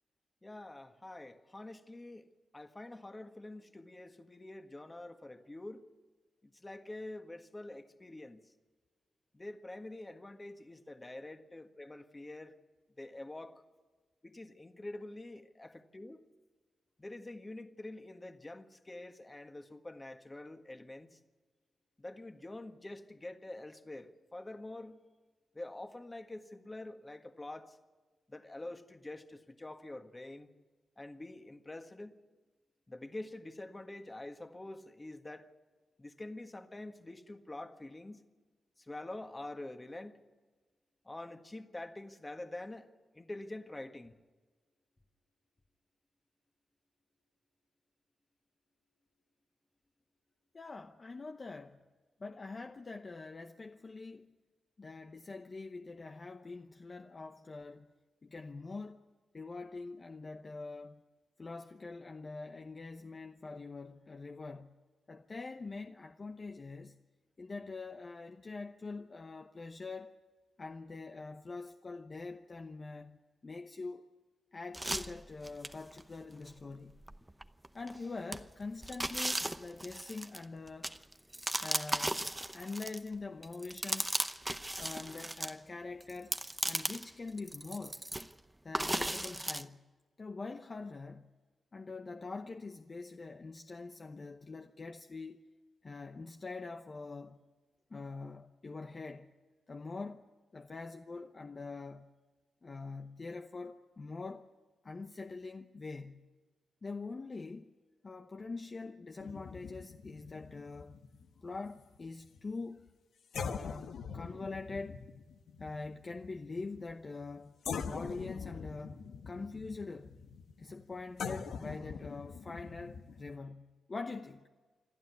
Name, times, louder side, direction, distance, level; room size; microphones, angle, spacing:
voice 1, 0.4-2.3 2.5-5.8 6.4-8.4 9.3-12.5 13.0-13.6 14.2-16.2 17.0-21.2 22.0-25.0 25.5-27.8 28.3-30.5 31.0-32.2 32.9-35.5 36.0-38.3 38.9-40.2 41.0-42.9 43.1-44.2, left 2 dB, 20° left, 1.6 m, -46 dB
voice 2, 50.5-51.8 52.2-54.3 54.8-57.9 58.2-59.0 59.3-61.0 61.4-64.7 65.1-67.0 67.4-70.1 70.6-73.2 73.4-74.1 74.5-77.0 77.7-80.9 81.6-84.2 84.8-86.3 86.6-88.0 88.6-89.8 90.2-91.3 91.7-95.4 95.8-97.4 97.9-99.3 99.7-102.1 102.6-104.5 104.8-106.3 106.8-107.7 108.0-111.0 111.4-112.9 113.4-115.0 115.6-117.6 117.8-120.1 120.6-124.4, left 3 dB, 35° left, 0.9 m, -44 dB
sound 1, 74.7-76.0 76.5-76.6 77.0-78.0 78.3-83.1 83.4-85.5 86.0-87.1 87.4-88.3 88.7-89.6, right 1 dB, 10° right, 0.8 m, -36 dB
sound 2, 109.2-112.4 112.9-113.0 113.3-117.3 117.6-123.4, left 6 dB, 90° left, 1.2 m, -44 dB
27.5 x 12.5 x 9.5 m
cardioid pair, 105°, 0 cm